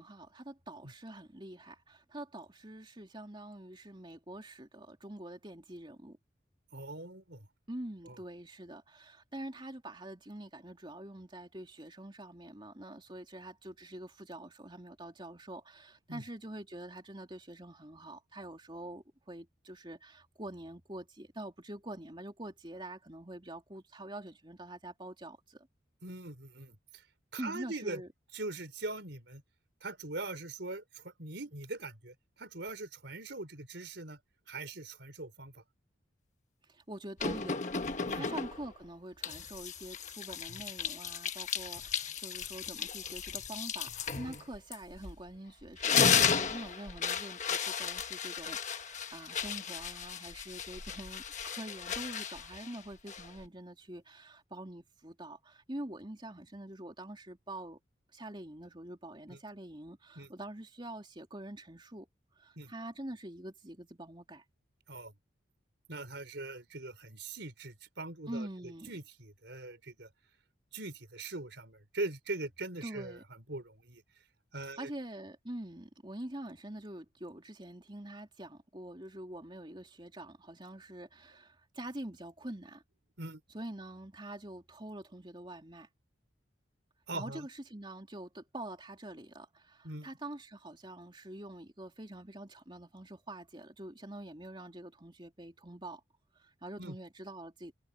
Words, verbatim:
好，他的导师很厉害，他的导师是相当于是美国史的中国的奠基人物。哦，嗯，哦，对，是的。但是他就把他的精力感觉主要用在对学生上面嘛，那所以其实他就只是一个副教授，他没有到教授。但嗯，是就会觉得他真的对学生很好，他有时候会就是过年过节倒不至于过年吧，就过节大家可能会比较孤独，他会邀请学生到他家包饺子。嗯嗯嗯。嗯，他这个那是就是教你们，他主要是说传你你的感觉，他主要是传授这个知识呢，还是传授方法？我觉得都有。他上课可能会传授一些书本的内容啊，包括就是说怎么去学习的方法，但他课下也很关心学生，学生有任何的问题，不管是这种啊生活啊，还是这种科研，都会去找他，真的会非常认真的去帮你辅导。因为我印象很深的就是我当时报夏令营的时候，就是保研的嗯夏令营，嗯我当时需要写个人陈述，嗯。他真的是一个字一个字帮我改。哦。那他是这个很细致，帮助到这个嗯，具体的这个具体的事物上面儿，这这个真的是对。很不容易。呃，而且，嗯，我印象很深的就是有之前听他讲过，就是我们有一个学长好像是家境比较困难，嗯，所以呢，他就偷了同学的外卖。然后这个哦哈，事情呢，就都报到他这里了。他嗯，当时好像是用一个非常非常巧妙的方式化解了，就相当于也没有让这个同学被通报，然后这个同嗯，学也知道了自己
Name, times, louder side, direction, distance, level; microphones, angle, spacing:
voice 1, 0.0-6.2 7.7-25.7 27.4-28.1 36.6-37.6 38.1-57.8 58.1-62.1 62.3-64.4 68.3-68.9 72.8-73.2 74.5-82.8 83.5-85.9 87.1-96.0 96.3-97.7, right 1 dB, 25° right, 3.3 m, -45 dB
voice 2, 6.7-7.5 8.0-8.2 16.1-16.2 26.0-27.0 27.3-28.0 28.3-29.4 29.8-34.2 34.5-35.6 38.1-38.3 44.2-44.4 59.3-59.4 60.2-60.3 62.6-62.7 64.9-65.1 65.9-70.1 70.7-74.0 74.5-74.9 83.2-83.4 87.1-87.5 89.8-90.1 96.8-97.0, right 2 dB, 65° right, 4.2 m, -42 dB
sound 1, 37.2-38.7 39.2-45.3 45.6-53.5, left 6 dB, 40° left, 1.2 m, -34 dB
head